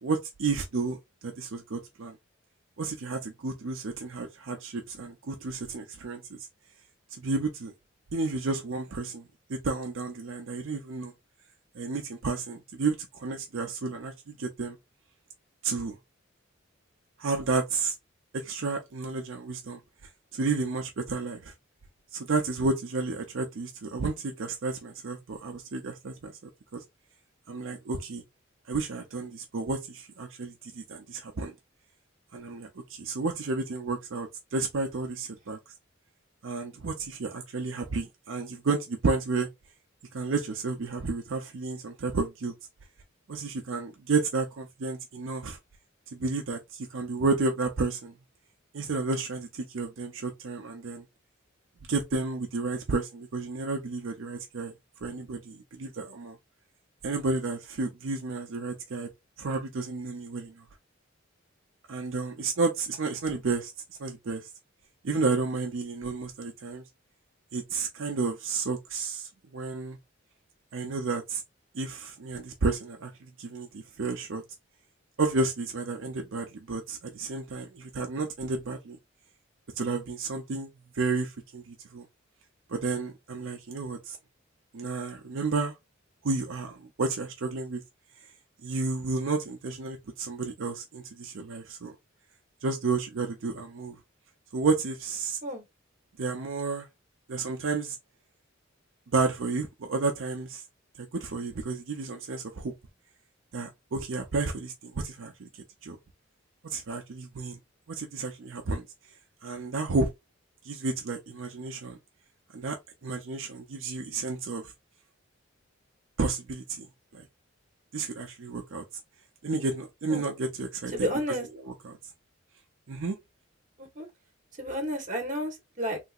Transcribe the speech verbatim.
What if though that this was God's plan? What if you had to go through certain hard- hardships and go through certain experiences to be able to, even if it's just one person later on down the line that you don't even know, that you meet in person, to be able to connect to their soul and actually get them to have that extra knowledge and wisdom to live a much better life. So that is what usually I try to use to. I won't say gaslight myself, but I will say gaslight myself because I'm like, okay, I wish I had done this, but what if you actually did it and this happened? And I'm like, okay, so what if everything works out despite all these setbacks? And what if you're actually happy and you've gone to the point where you can let yourself be happy without feeling some type of guilt? What if you can get that confidence enough to believe that you can be worthy of that person instead of just trying to take care of them short term and then get them with the right person because you never believe you're the right guy for anybody. You believe that um, anybody that feel, views me as the right guy probably doesn't know me well enough. And um, it's not it's not it's not the best. It's not the best. Even though I don't mind being alone most of the times, it kind of sucks when I know that if me and this person had actually given it a fair shot, obviously it might have ended badly, but at the same time, if it had not ended badly, it would have been something very freaking beautiful. But then I'm like, you know what? Nah, remember who you are, what you are struggling with. You will not intentionally put somebody else into this your life, so just do what you gotta do and move. So what if s- they are more? They're sometimes bad for you, but other times they're good for you because they give you some sense of hope that okay, I apply for this thing. What if I actually get the job? What if I actually win? What if this actually happens? And that hope gives way to like imagination, and that imagination gives you a sense of possibility. Like this could actually work out. Let me get not, let me not get too To be excited because it honest, will work out. Mm-hmm. mhm, to be honest, I know like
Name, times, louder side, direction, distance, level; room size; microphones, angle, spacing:
voice 1, 0.0-2.2 2.8-6.2 7.1-7.7 8.1-11.1 11.7-14.8 15.6-16.0 17.2-17.9 18.3-19.8 20.3-21.5 22.1-26.4 26.7-26.8 27.5-28.2 28.7-31.5 32.3-35.6 36.4-39.5 40.1-42.5 43.3-45.6 46.1-48.1 48.7-51.0 51.9-54.7 55.0-56.4 57.0-59.1 59.4-60.6 61.9-63.7 64.0-64.5 65.0-66.8 67.5-70.0 70.7-71.4 71.7-74.4 75.2-79.0 79.8-80.7 80.9-82.0 82.7-84.2 84.7-85.7 86.2-87.8 88.6-91.9 92.6-94.0 94.5-95.4 96.2-96.9 97.3-98.0 99.1-100.6 101.0-102.7 103.5-105.5 105.8-106.0 106.6-107.6 107.9-108.8 109.4-110.1 110.6-112.0 112.5-112.8 113.0-114.7 116.2-116.9 117.1-117.3 117.9-118.8 119.4-121.1 121.7-122.0 122.9-123.2, right 3 dB, 70° right, 0.6 m, -31 dB
voice 2, 120.9-121.5 123.8-124.1 124.6-126.0, equal, 40° right, 1.1 m, -31 dB
3.3 x 2.8 x 2.3 m
head